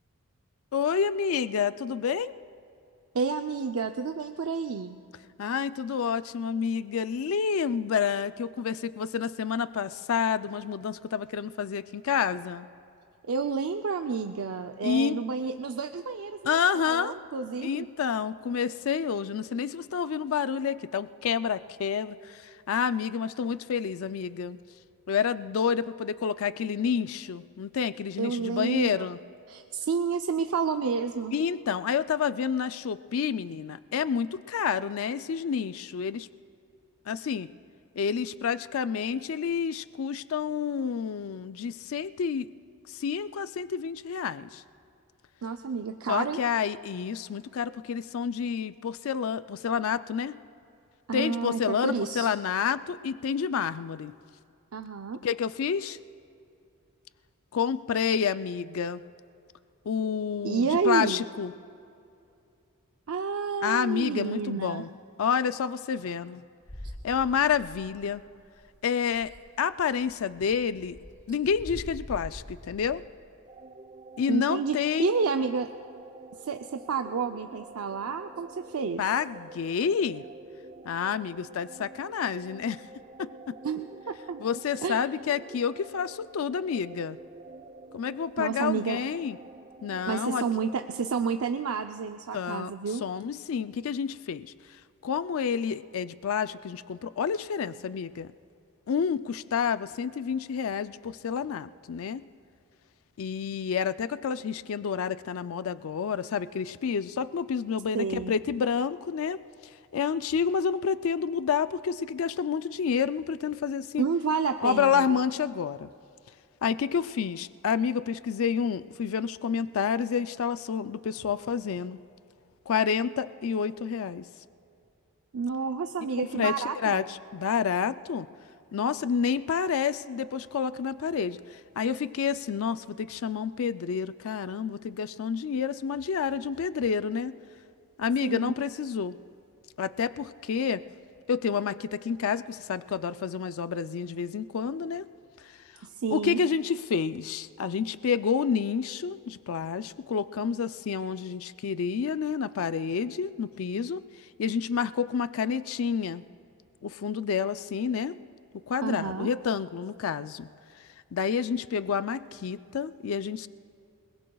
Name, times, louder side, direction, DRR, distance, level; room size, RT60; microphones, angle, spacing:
voice 1, 0.7-2.3 5.4-12.7 14.8-15.2 16.4-17.2 17.6-24.6 25.1-29.2 31.3-36.3 37.1-37.5 38.0-42.5 42.9-44.6 46.1-50.4 51.1-54.1 55.2-56.0 57.5-59.0 59.9-61.5 63.6-64.9 65.2-66.4 67.0-68.2 68.8-69.3 69.6-71.0 71.3-73.0 74.2-75.1 79.0-80.2 80.8-82.8 83.2-83.5 84.4-87.2 87.9-89.4 89.8-90.4 92.3-94.5 95.0-98.3 98.9-102.2 103.2-109.4 109.9-114.0 114.6-115.9 116.6-122.0 122.7-124.2 126.3-128.3 128.7-137.3 138.0-139.2 139.8-140.8 141.3-145.1 145.5-145.6 146.1-154.0 154.4-156.2 156.8-158.2 158.7-160.5 161.1-163.5, left 7 dB, 70° left, 14 dB, 0.4 m, -29 dB
voice 2, 3.1-5.0 13.3-16.6 16.9-17.9 28.2-29.1 29.5-31.3 45.4-46.4 51.1-52.3 54.7-55.2 60.4-61.2 63.1-64.8 74.3-75.7 76.4-79.0 83.6-84.4 84.8-85.0 88.4-89.0 90.1-93.0 107.9-108.3 114.0-115.2 125.3-127.0 138.2-138.5 145.8-146.4 158.8-159.3, right 5 dB, 75° right, 6 dB, 0.5 m, -30 dB
sound 1, 66.6-68.3 68.6-68.7 69.0-69.4 70.0-73.0, left 1 dB, 35° left, 3.6 m, -44 dB
sound 2, 73.5-91.1, right 3 dB, 30° right, 0.6 m, -48 dB
28.0 x 20.5 x 2.3 m, 2.5 s
head